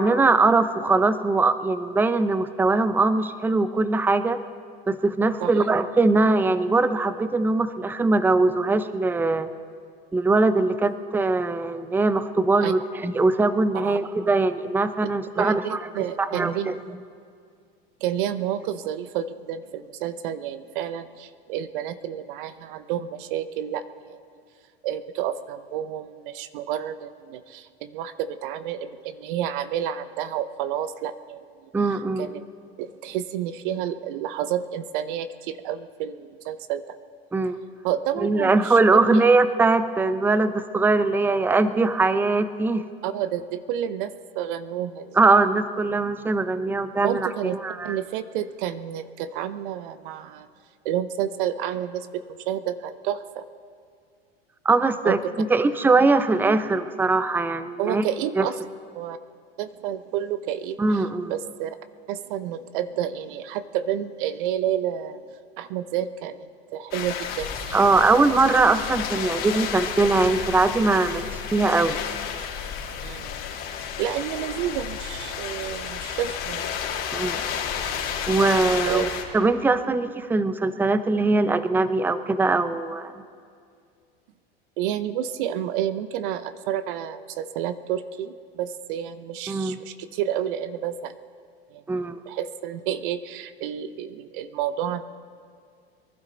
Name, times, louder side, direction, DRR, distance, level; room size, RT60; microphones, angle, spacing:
voice 1, 0.0-4.4 4.9-9.5 10.1-16.7 31.7-32.3 37.3-37.6 38.2-42.8 45.2-48.0 54.6-58.0 58.4-58.5 60.8-61.3 67.7-72.0 77.1-77.6 78.3-79.1 79.3-83.1 89.5-89.8 91.9-92.2, right 3 dB, 5° right, 12 dB, 0.6 m, -21 dB
voice 2, 15.4-16.7 18.0-24.2 24.8-31.7 32.2-32.4 32.8-37.0 37.8-39.3 43.0-45.2 47.0-47.6 47.8-50.5 50.8-53.4 55.0-55.3 57.8-58.6 58.9-59.2 59.6-61.8 62.1-65.2 65.6-67.9 73.0-73.4 73.8-76.8 78.8-79.1 84.8-91.1 91.7-91.8 92.3-95.0, right 10 dB, 55° right, 12 dB, 0.7 m, -30 dB
sound 1, 66.9-79.2, left 7 dB, 45° left, 2.7 m, -31 dB
23.0 x 12.0 x 4.0 m, 2.2 s
hypercardioid pair, 90°, 30 cm